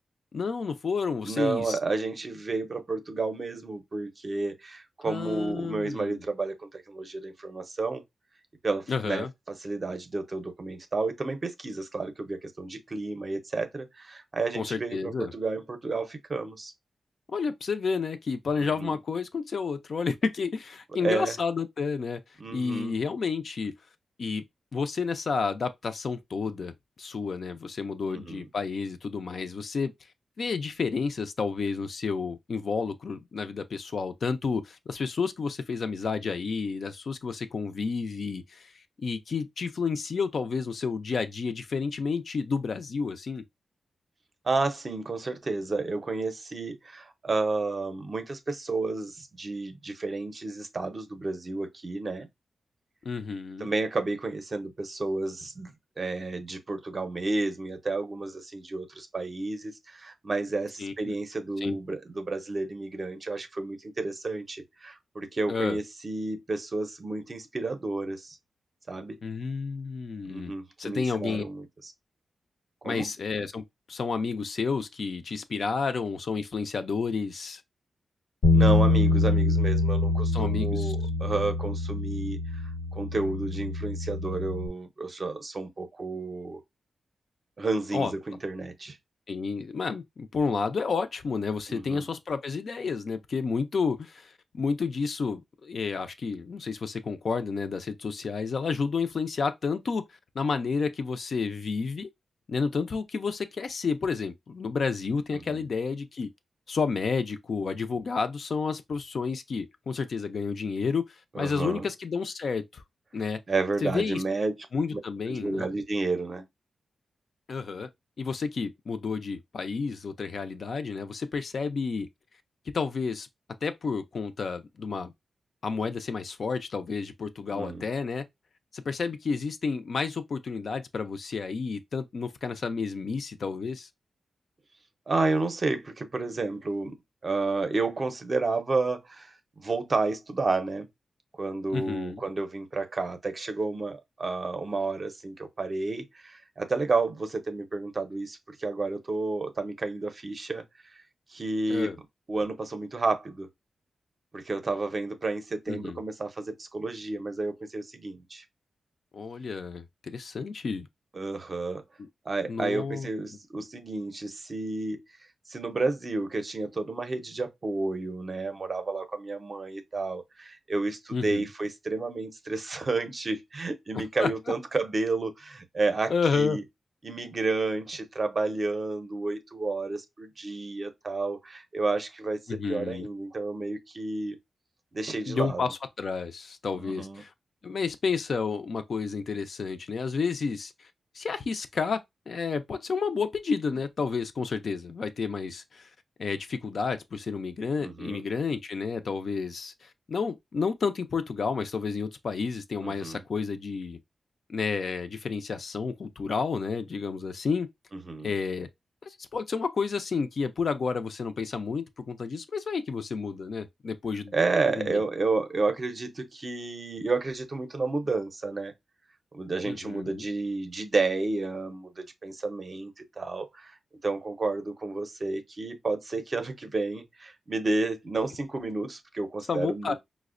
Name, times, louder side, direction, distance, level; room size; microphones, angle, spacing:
voice 1, 0.3-1.8 5.0-6.2 8.9-9.3 14.5-15.3 17.3-22.2 22.5-23.7 24.2-24.4 24.7-26.7 27.0-29.9 30.4-38.7 39.0-43.4 53.1-53.7 60.8-61.2 61.6-61.8 65.5-65.8 69.2-70.5 70.8-71.4 72.8-77.6 80.3-80.9 87.9-88.1 89.3-100.1 100.4-102.1 102.5-106.3 106.7-112.8 113.1-113.4 113.8-114.2 114.7-115.7 117.5-117.9 118.2-122.1 122.7-123.3 123.6-125.1 125.6-128.3 128.7-133.9 141.7-142.2 151.7-152.0 155.7-156.0 159.1-160.9 162.0-162.1 162.4-163.1 171.1-171.5 173.9-174.3 176.1-176.6 182.5-183.1 185.3-187.3 187.6-190.9 191.1-195.9 196.2-204.0 204.5-207.7 208.2-208.7 209.0-214.4 214.7-215.0 219.6-220.2 229.5-230.0, left 5 dB, 55° left, 0.3 m, -31 dB
voice 2, 1.2-8.0 8.6-16.7 18.6-19.0 21.0-21.3 22.4-22.9 28.1-28.5 44.4-52.3 53.6-55.7 56.0-68.4 68.9-69.2 70.3-71.9 72.8-73.1 78.5-82.6 82.9-86.6 87.6-89.0 91.7-92.0 105.3-105.6 111.3-111.9 113.5-114.5 114.9-115.0 115.3-116.4 127.5-127.8 135.1-137.0 137.2-140.9 141.4-150.6 151.3-151.9 152.3-153.5 154.3-158.4 161.1-161.8 162.3-165.0 165.5-176.6 177.0-184.4 184.9-185.6 186.7-187.2 197.8-198.2 202.8-203.2 208.1-208.3 214.3-218.7 219.3-223.8 224.0-230.0, right 3 dB, 35° right, 0.5 m, -31 dB
Bass guitar, 78.4-84.7, left 2 dB, 90° left, 0.9 m, -25 dB
4.8 x 2.0 x 2.4 m
wide cardioid pair, 145°, 0 cm